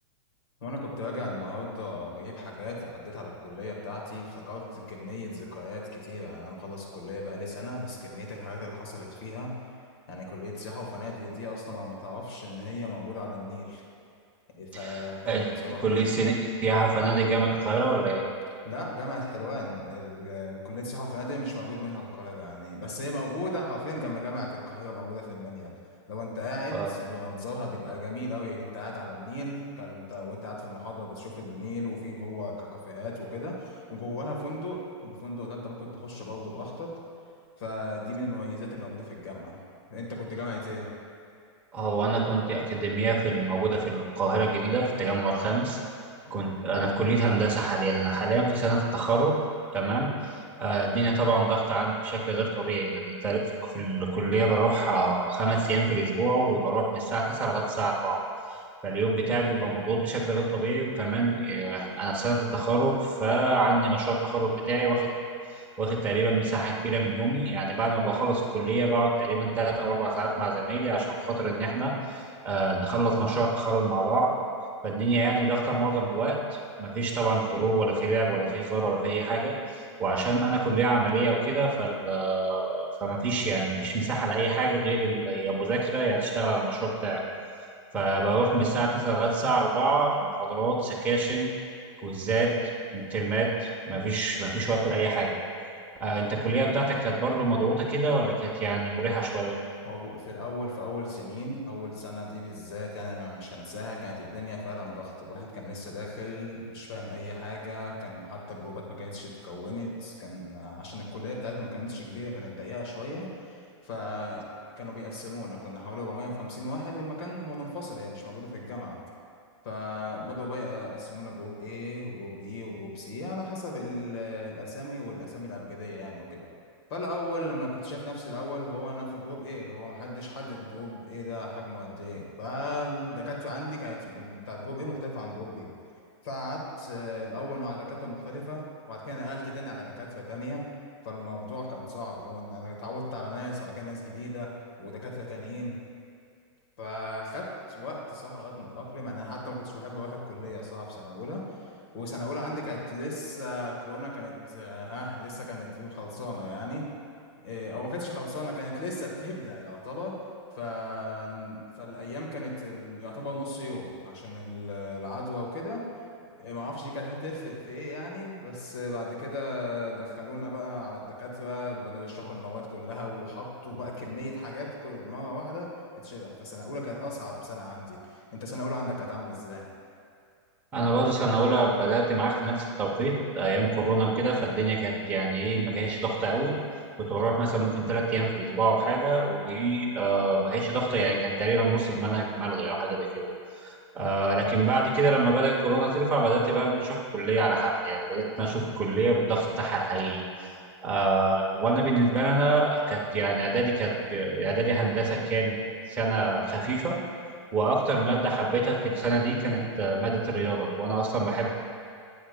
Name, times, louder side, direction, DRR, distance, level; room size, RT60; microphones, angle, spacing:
voice 1, 0.6-9.5 10.1-13.8 14.6-16.1 18.6-25.7 26.1-36.9 37.6-39.6 39.9-40.9 46.3-46.5 99.8-114.4 114.8-119.0 119.6-126.4 126.9-135.7 136.2-140.6 141.0-144.5 144.8-145.8 146.8-156.8 157.4-160.1 160.5-165.8 166.4-175.7 176.0-179.6, left 2 dB, 55° left, -1 dB, 1.6 m, -36 dB
voice 2, 14.7-15.5 15.8-16.3 16.6-18.2 26.7-26.9 41.7-45.8 46.3-49.3 49.7-58.2 58.5-65.1 65.8-71.9 72.4-74.3 74.8-79.5 80.0-87.2 87.9-91.5 92.0-92.5 92.9-95.3 96.0-99.6 180.7-186.5 187.0-193.3 193.6-200.2 200.8-205.6 205.9-207.0 207.5-211.5, right 3 dB, 10° right, -4 dB, 0.8 m, -26 dB
10.0 x 8.9 x 2.3 m, 2.3 s
hypercardioid pair, 165°, 16 cm